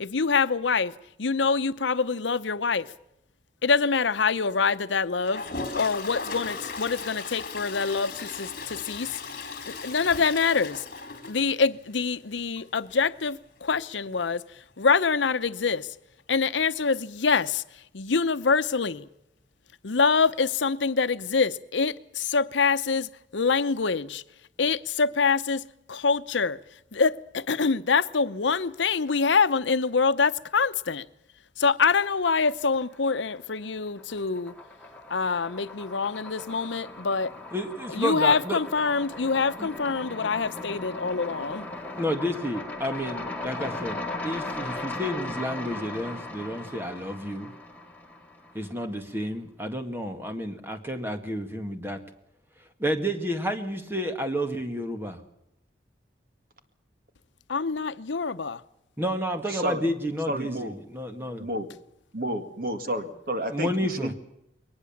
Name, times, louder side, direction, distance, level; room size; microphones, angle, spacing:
voice 1, 0.0-0.9 1.2-2.9 3.6-5.4 5.7-9.2 9.7-10.9 11.3-15.9 16.3-19.1 19.8-24.2 24.6-26.6 26.9-31.0 31.6-34.5 35.1-37.3 37.9-41.7 57.5-58.6, left 5 dB, 85° left, 0.8 m, -25 dB
Toilet flush, 5.2-11.9 12.3-12.4 12.6-12.7 12.9-13.0 15.6-15.7 17.0-17.1, left 4 dB, 45° left, 3.8 m, -37 dB
sound 1, 32.6-33.3 33.6-48.8, left 2 dB, 10° left, 2.3 m, -38 dB
voice 2, 37.5-38.6 39.6-39.7 42.0-47.5 48.5-52.0 52.8-55.2 59.0-61.4 63.5-64.1, equal, 10° right, 1.8 m, -30 dB
voice 3, 59.5-59.9 60.3-60.7 61.4-61.7 62.1-64.1, right 1 dB, 50° right, 1.9 m, -31 dB
22.0 x 19.5 x 7.3 m
head